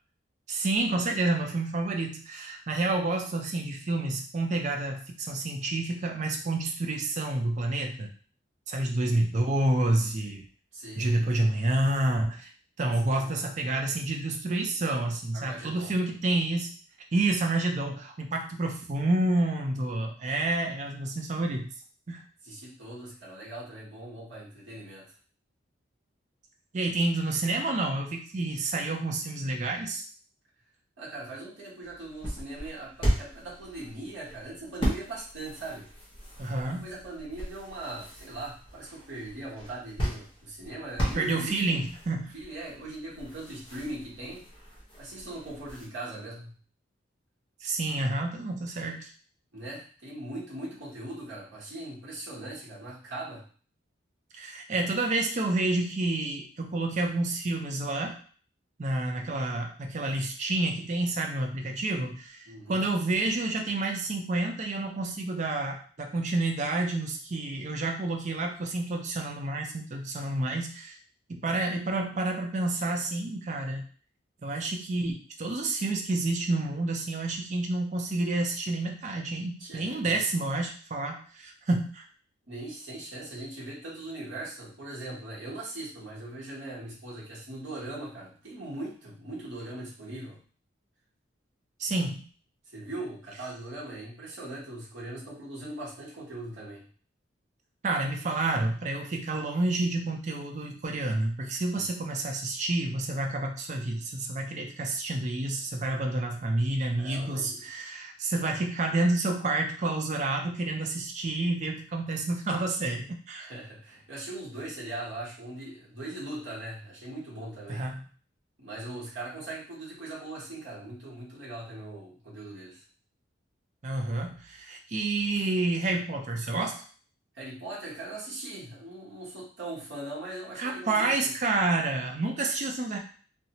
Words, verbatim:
Sim, com certeza, é meu filme favorito. Na real, eu gosto assim de filmes com pegada ficção científica, mas com destruição do planeta. Sabe, de dois mil e doze, de Sim, Depois de Amanhã. Então, eu gosto sim. dessa pegada assim de destruição, assim, sabe? Todo Armagedon. filme que tem isso. Isso, Armagedon, o Impacto Profundo, é, é um dos meus filmes favoritos. Assisti todos, cara. Legal também. Bom, bom para entretenimento. E aí, tem ido no cinema ou não? Eu vi que saiu alguns filmes legais. Ah, cara, faz um tempo já que eu não vou no cinema. E a- Na época da pandemia, cara. Antes da pandemia, bastante, sabe? Aham. Depois da pandemia deu uma, sei lá, parece que eu perdi a vontade de ir no no cinema, né? Perdeu o feeling? Que é, hoje em dia com tanto streaming que tem, assistam no conforto de casa mesmo, Sim, aham, tá, não, tá certo. né? Tem muito, muito conteúdo, cara. Eu achei impressionante, cara. Não acaba. É, toda vez que eu vejo que eu coloquei alguns filmes lá, na, naquela, naquela listinha que tem, sabe, no aplicativo, quando Uhum. eu vejo já tem mais de cinquenta e eu não consigo dar, dar continuidade nos que eu já coloquei lá, porque eu sempre tô adicionando mais, sempre tô adicionando mais. E para, e para, para pra pensar assim, cara, eu acho que de todos os filmes que existem no mundo, assim, eu acho que a gente não conseguiria assistir nem metade, hein? Nem um Nem, décimo, eu acho, pra falar. nem sem chance. A gente vê tantos universos, por exemplo, né? Eu não assisto, mas eu vejo, né, minha esposa aqui assistindo Dorama, cara. Tem muito, muito Dorama disponível. Sim. Você viu o catálogo de Dorama? É impressionante. Os coreanos estão produzindo bastante conteúdo também. Cara, me falaram pra eu ficar longe de conteúdo coreano, porque se você começar a assistir, você vai acabar com a sua vida. Você vai querer ficar assistindo isso, você vai abandonar a família, É, amigos, mas você vai ficar dentro do seu quarto clausurado, querendo assistir e ver o que acontece no final da série. eu achei uns dois seriados, acho. Um de, dois de luta, né? Achei muito bom também. Aham. Mas os caras conseguem produzir coisa boa assim, cara. Muito, muito legal também o conteúdo deles. Aham. E Harry Potter, você gosta? Harry Potter, cara, eu assisti. Eu não, não sou tão fã, não, mas eu acho que tem uns. Capaz, cara! Nunca assisti assim, né?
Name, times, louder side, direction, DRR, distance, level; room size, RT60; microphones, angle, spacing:
voice 1, 0.5-8.1 8.7-10.4 11.0-12.5 12.8-16.7 17.1-21.7 22.1-22.2 26.7-30.0 36.4-36.9 41.2-42.3 47.6-49.1 54.3-58.2 58.8-62.4 62.7-71.0 71.3-73.9 74.4-82.1 91.8-92.2 97.8-113.5 117.7-118.1 123.8-126.8 130.6-133.0, right 2 dB, 35° right, 3 dB, 0.4 m, -29 dB
voice 2, 8.8-9.2 10.7-11.3 12.8-13.4 15.3-15.9 22.4-25.1 31.0-35.9 36.8-41.8 42.3-44.5 45.0-46.5 49.5-53.4 62.5-62.8 79.6-80.2 82.4-90.4 92.7-96.9 101.7-101.8 107.0-107.6 113.4-117.9 118.6-122.8 127.3-131.3, right 2 dB, 75° right, -6 dB, 1.1 m, -40 dB
sound 1, 31.8-45.9, equal, 25° left, 0.7 m, -36 dB
2.6 x 2.1 x 2.8 m, 0.42 s
head